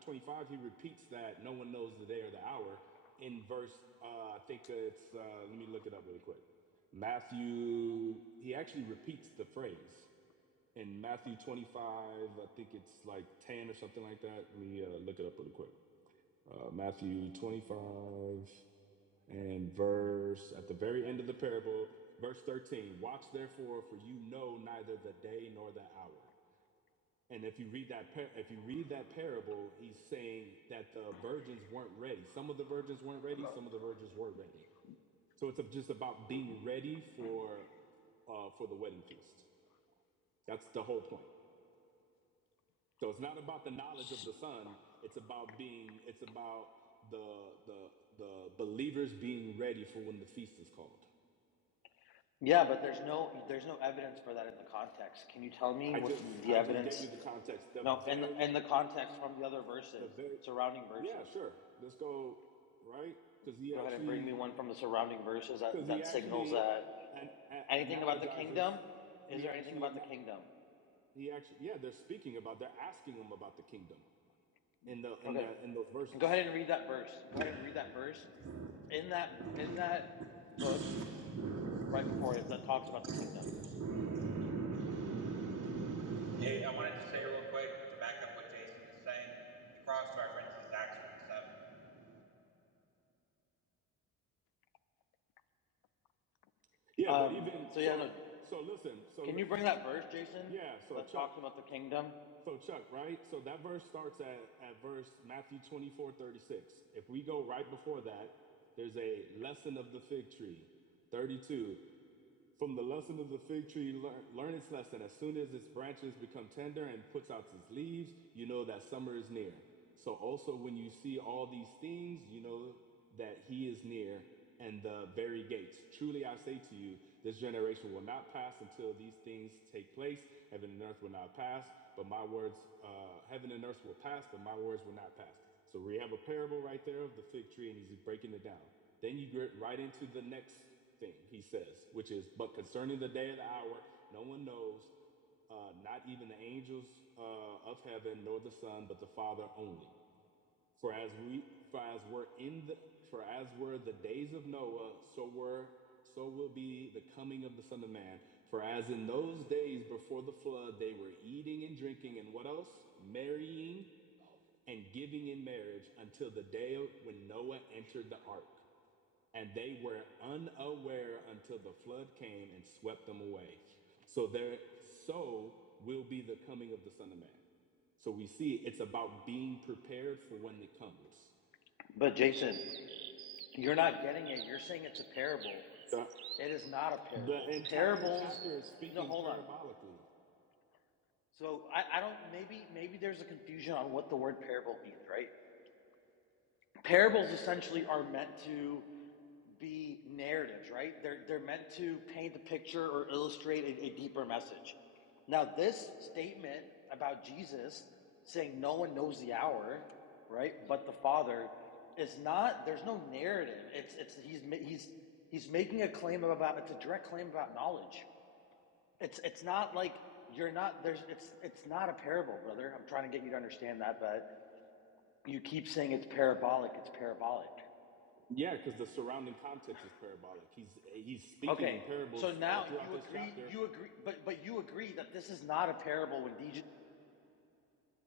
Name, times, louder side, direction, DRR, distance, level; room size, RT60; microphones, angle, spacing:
voice 1, 0.0-2.8 3.2-6.4 6.9-10.1 10.8-15.7 16.5-18.6 19.3-21.9 22.2-26.3 27.3-34.6 35.4-37.7 38.3-39.5 40.5-41.3 43.0-44.8 45.0-46.7 47.0-47.9 48.2-51.1 55.9-58.6 60.0-60.4 61.0-62.4 62.8-63.2 63.4-64.3 65.7-66.6 67.1-68.6 69.3-70.1 71.2-74.0 74.9-76.3 97.0-98.0 98.4-99.4 100.5-101.3 102.5-108.3 108.8-110.7 111.1-111.8 112.6-119.6 120.0-122.8 123.1-124.2 124.6-135.4 135.7-138.7 139.0-140.7 141.0-144.9 145.5-149.9 150.8-151.4 151.7-155.7 156.0-163.9 164.2-164.4 164.7-168.4 169.3-175.5 175.8-177.4 178.0-181.3 185.9-186.3 187.2-190.0 228.2-233.5, right 7 dB, 25° right, 10 dB, 0.3 m, -45 dB
voice 2, 52.4-57.0 57.8-60.1 60.4-61.2 63.7-66.8 67.7-68.8 69.3-70.4 74.8-74.9 75.3-75.5 76.1-78.2 78.9-80.1 80.6-80.8 81.9-83.4 97.1-97.3 97.8-98.1 99.3-100.5 100.9-102.1 181.9-182.6 183.5-185.6 186.4-187.5 187.7-188.3 188.9-189.4 191.4-195.3 196.8-198.8 199.5-204.7 205.3-207.8 208.3-209.8 210.3-211.5 212.0-214.9 215.3-218.0 219.0-220.0 220.3-224.2 225.2-227.7 229.7-229.8 231.5-231.8 232.2-236.6, left 12 dB, 65° left, 15 dB, 0.7 m, -37 dB
voice 3, 78.4-78.7 79.4-79.8 80.6-82.4 83.1-92.2, right 4 dB, 40° right, -3 dB, 1.6 m, -40 dB
sound 1, 182.3-189.3, right 15 dB, 65° right, 0.7 m, -48 dB
21.5 x 9.5 x 5.4 m, 3.0 s
supercardioid pair, 60°, 39 cm